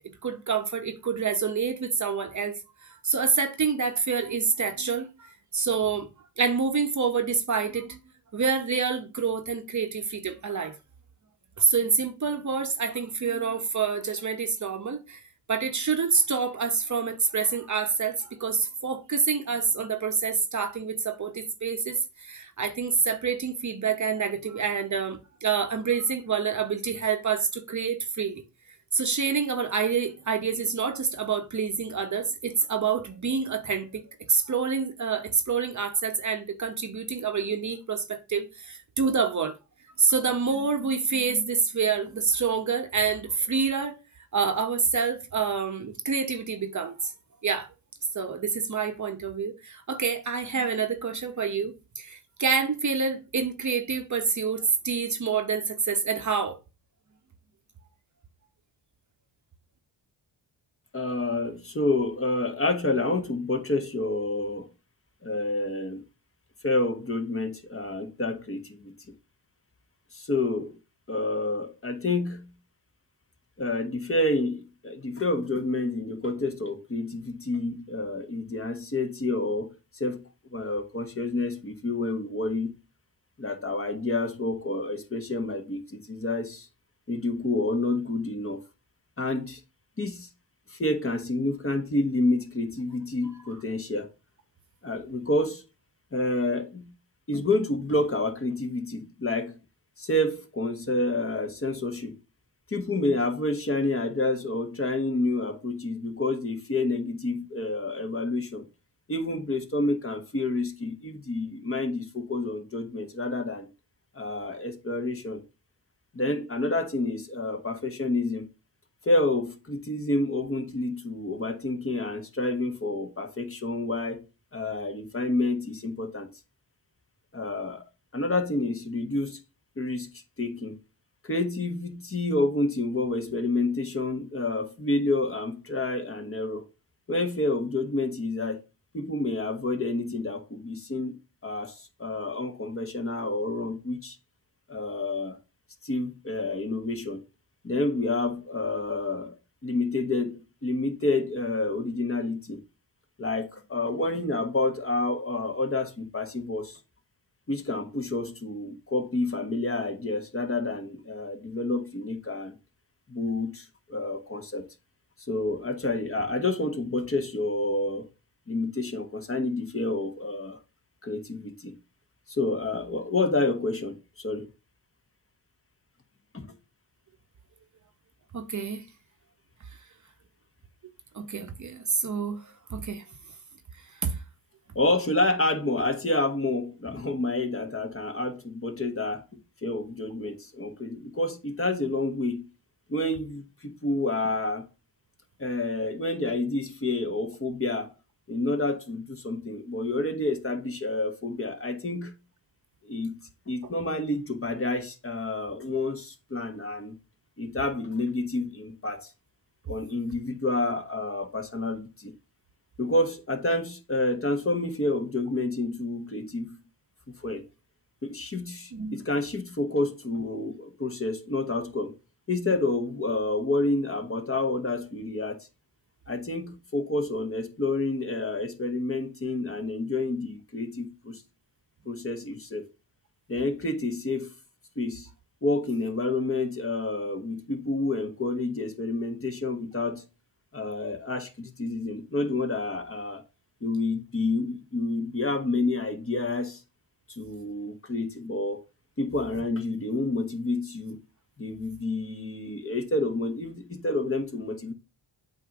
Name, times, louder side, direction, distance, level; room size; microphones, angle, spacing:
voice 1, 0.0-6.1 6.4-8.0 8.3-10.7 11.6-15.2 15.5-28.4 28.9-34.0 34.3-39.5 40.0-44.0 44.3-47.1 47.4-47.7 48.1-56.6 178.3-178.8 181.1-183.0 184.0-184.2 218.7-219.0, right 5 dB, 40° right, 0.9 m, -27 dB
voice 2, 60.9-64.7 65.2-66.1 66.6-69.1 70.1-70.8 71.1-72.5 73.6-80.2 80.5-82.7 83.4-86.7 87.1-88.6 89.2-89.6 90.0-90.3 90.7-94.1 94.8-95.6 96.1-96.9 97.3-99.5 100.0-102.2 102.7-108.6 109.1-113.7 114.1-115.4 116.1-118.5 119.0-124.2 124.5-126.3 127.3-127.8 128.1-129.4 129.8-130.1 130.4-130.7 131.2-136.6 137.1-138.6 138.9-141.1 141.4-144.2 144.7-145.4 145.8-147.2 147.6-149.3 149.6-152.6 153.2-156.8 157.5-162.5 163.1-164.7 165.3-168.1 168.5-170.6 171.0-171.8 172.3-174.5 176.3-176.5 184.7-189.2 189.6-192.4 192.9-194.6 195.4-197.9 198.3-202.1 202.8-207.0 207.4-209.1 209.7-212.1 212.8-216.6 217.2-217.4 218.0-221.9 222.3-225.4 226.1-231.2 231.8-232.7 233.3-234.3 234.8-235.1 235.4-240.0 240.5-243.2 243.6-246.6 247.1-248.6 249.0-251.0 251.4-254.7, left 2 dB, 30° left, 1.3 m, -29 dB
8.1 x 2.7 x 5.9 m
cardioid pair, 95°, 45 cm